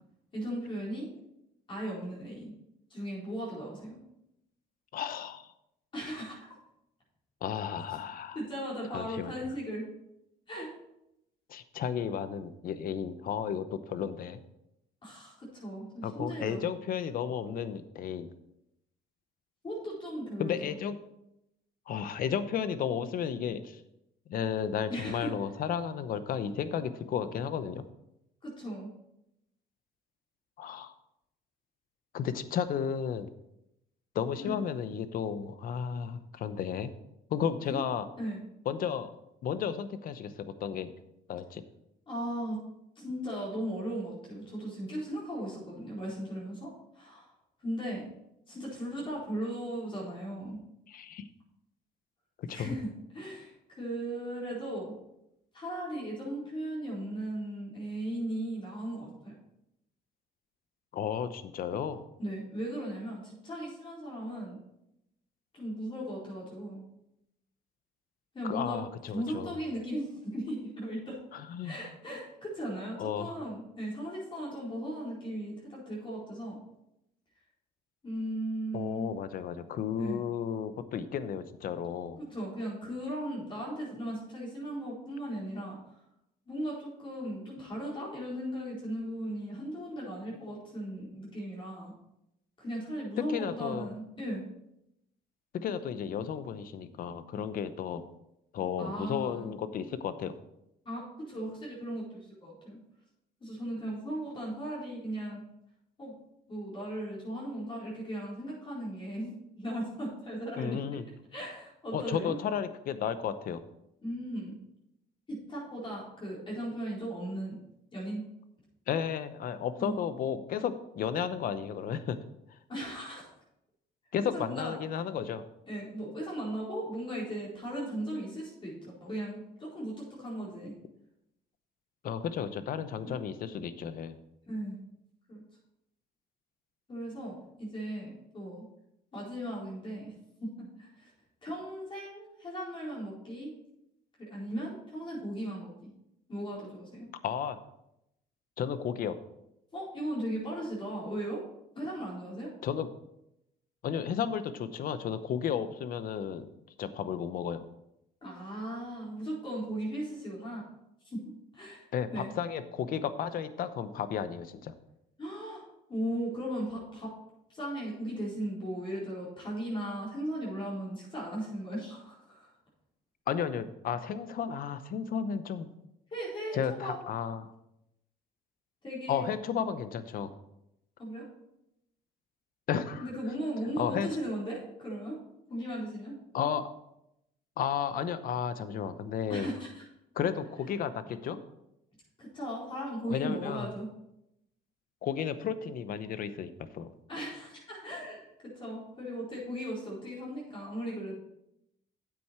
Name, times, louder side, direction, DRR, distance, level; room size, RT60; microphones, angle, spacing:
voice 1, 0.3-1.1 1.7-2.5 2.9-4.0 5.9-6.5 8.3-9.9 10.5-10.7 15.0-16.7 19.6-20.8 24.9-25.3 28.4-28.9 34.4-34.6 37.7-37.8 38.2-38.4 42.1-42.6 43.0-47.3 47.6-48.1 48.5-50.6 52.5-54.9 55.5-59.3 62.2-64.6 65.5-66.8 68.3-68.8 69.1-71.2 71.6-76.6 78.0-79.1 80.0-80.2 82.2-85.8 86.5-91.9 92.6-94.4 98.8-99.5 100.8-102.8 103.4-105.4 106.0-106.1 106.5-110.8 111.3-112.3 114.0-114.5 115.3-117.6 117.9-118.2 119.8-120.0 122.7-123.3 124.3-124.8 125.7-130.7 133.0-133.2 134.5-134.8 135.3-135.4 136.9-138.7 139.1-140.1 140.4-141.1 141.4-143.5 144.2-145.9 146.3-147.1 149.7-151.4 151.7-152.5 158.2-160.7 161.0-161.8 162.1-162.3 165.2-167.1 167.5-172.5 176.1-177.0 178.8-179.3 181.0-181.3 183.0-185.2 185.5-186.2 189.3-189.8 192.2-193.9 197.1-201.1, equal, 30° left, -6 dB, 4.3 m, -37 dB
voice 2, 4.9-5.5 7.4-8.4 8.9-9.3 11.5-14.4 16.0-18.3 20.4-21.0 21.9-23.8 24.3-27.8 30.6-30.9 32.1-33.3 34.1-36.9 37.3-38.1 38.7-39.1 39.4-40.9 41.3-41.6 50.9-51.3 52.4-52.7 60.9-62.0 68.4-69.6 71.3-71.8 73.0-73.3 78.7-82.2 93.2-93.9 95.5-98.1 98.5-100.3 110.6-111.0 111.9-113.6 118.9-122.2 124.1-125.4 132.0-134.2 147.2-147.6 148.6-149.2 152.6-152.9 153.8-156.5 156.8-157.7 161.9-164.7 173.3-175.7 176.5-177.5 179.1-180.3 182.7-183.1 183.8-184.1 186.3-186.7 187.6-189.5 190.2-191.4 193.1-193.7 195.0-196.9, left 8 dB, 60° left, 12 dB, 0.8 m, -33 dB
9.1 x 8.0 x 4.4 m, 0.82 s
cardioid pair, 110°, 17 cm